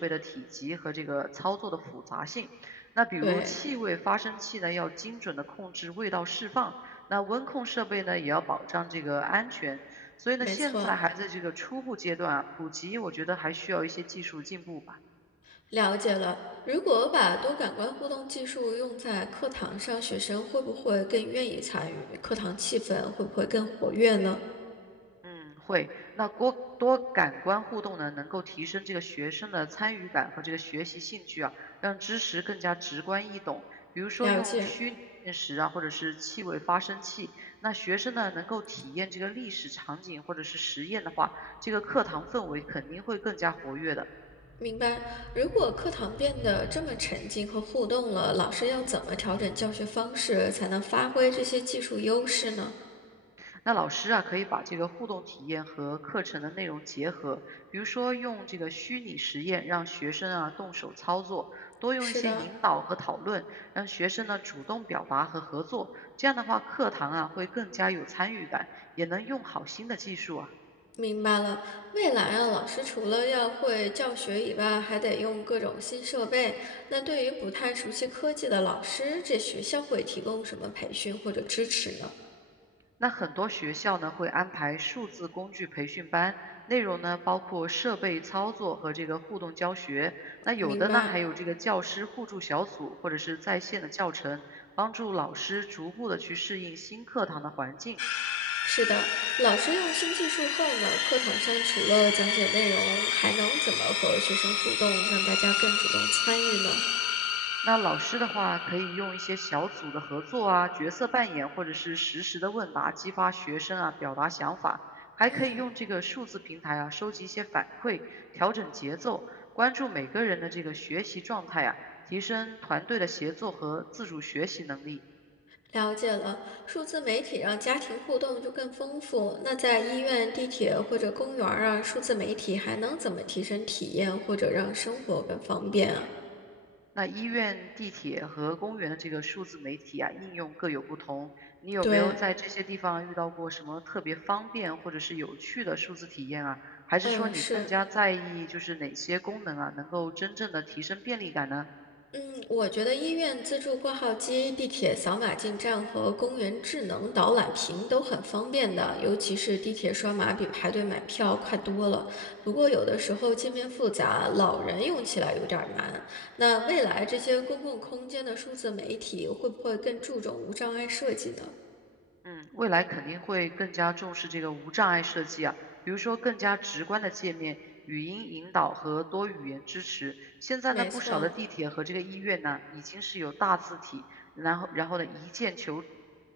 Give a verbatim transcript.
备的体积和这个操作的复杂性。那比如气味发生器呢，要精准的控制味道释放，那温控设备呢，也要保障这个安全。所以呢，现在还在这个初步阶段啊，普及我觉得还需要一些技术进步吧。了解了。如果把多感官互动技术用在课堂上，学生会不会更愿意参与？课堂气氛会不会更活跃呢？嗯，会。那多多感官互动呢，能够提升这个学生的参与感和这个学习兴趣啊，让知识更加直观易懂。比如说用了解，虚拟现实啊，或者是气味发生器，那学生呢能够体验这个历史场景或者是实验的话，这个课堂氛围肯定会更加活跃的。明白。如果课堂变得这么沉浸和互动了，老师要怎么调整教学方式，才能发挥这些技术优势呢？那老师啊，可以把这个互动体验和课程的内容结合，比如说用这个虚拟实验让学生啊动手操作，多用一些引是的，导和讨论，让学生呢主动表达和合作。这样的话，课堂啊会更加有参与感，也能用好新的技术啊。明白了。未来啊，老师除了要会教学以外，还得用各种新设备。那对于不太熟悉科技的老师，这学校会提供什么培训或者支持呢？那很多学校呢会安排数字工具培训班，内容呢包括设备操作和这个互动教学。那有的呢还明白。有这个教师互助小组或者是在线的教程，帮助老师逐步的去适应新课堂的环境。是的，老师用新技术后呢，课堂上除了讲解内容，还能怎么和学生互动，让大家更主动参与呢？那老师的话，可以用一些小组的合作啊、角色扮演，或者是实时的问答，激发学生啊表达想法。还可以用这个数字平台啊，收集一些反馈，调整节奏，关注每个人的这个学习状态啊，提升团队的协作和自主学习能力。了解了，数字媒体让家庭互动就更丰富。那在医院、地铁或者公园儿啊，数字媒体还能怎么提升体验，或者让生活更方便啊？那医院、地铁和公园的这个数字媒体啊，应用各有不同。你有没有对，在这些地方遇到过什么特别方便或者是有趣的数字体验啊？还是说嗯，你更是。加在意就是哪些功能啊，能够真正的提升便利感呢？嗯，我觉得医院自助挂号机、地铁扫码进站和公园智能导览屏都很方便的，尤其是地铁刷码比排队买票快多了。不过有的时候界面复杂，老人用起来有点儿难。那未来这些公共空间的数字媒体会不会更注重无障碍设计呢？嗯，未来肯定会更加重视这个无障碍设计啊，比如说更加直观的界面、语音引导和多语言支持。现在呢，不少的没错，地铁和这个医院呢，已经是有大字体，然后然后呢一键求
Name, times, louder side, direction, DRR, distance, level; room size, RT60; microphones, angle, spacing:
voice 1, 0.0-15.0 25.2-34.9 35.2-44.0 53.4-70.5 83.0-98.0 107.6-121.8 122.1-125.0 137.0-140.8 141.1-151.7 172.2-175.5 175.9-177.6 177.9-185.8, right 2 dB, 15° right, 12 dB, 0.6 m, -32 dB
voice 2, 10.4-10.9 15.5-16.3 16.7-24.4 34.2-34.7 44.6-52.7 62.0-62.5 71.0-82.1 90.6-91.1 98.6-106.8 115.3-115.5 125.7-136.1 141.8-142.2 147.0-147.7 152.1-171.5 180.7-181.3, left 3 dB, 30° left, 8 dB, 0.8 m, -29 dB
sound 1, 40.9-49.6, left 1 dB, 60° right, 6.0 m, -48 dB
sound 2, 98.0-112.0, left 11 dB, 70° left, 0.7 m, -30 dB
26.5 x 25.0 x 8.4 m, 2.2 s
head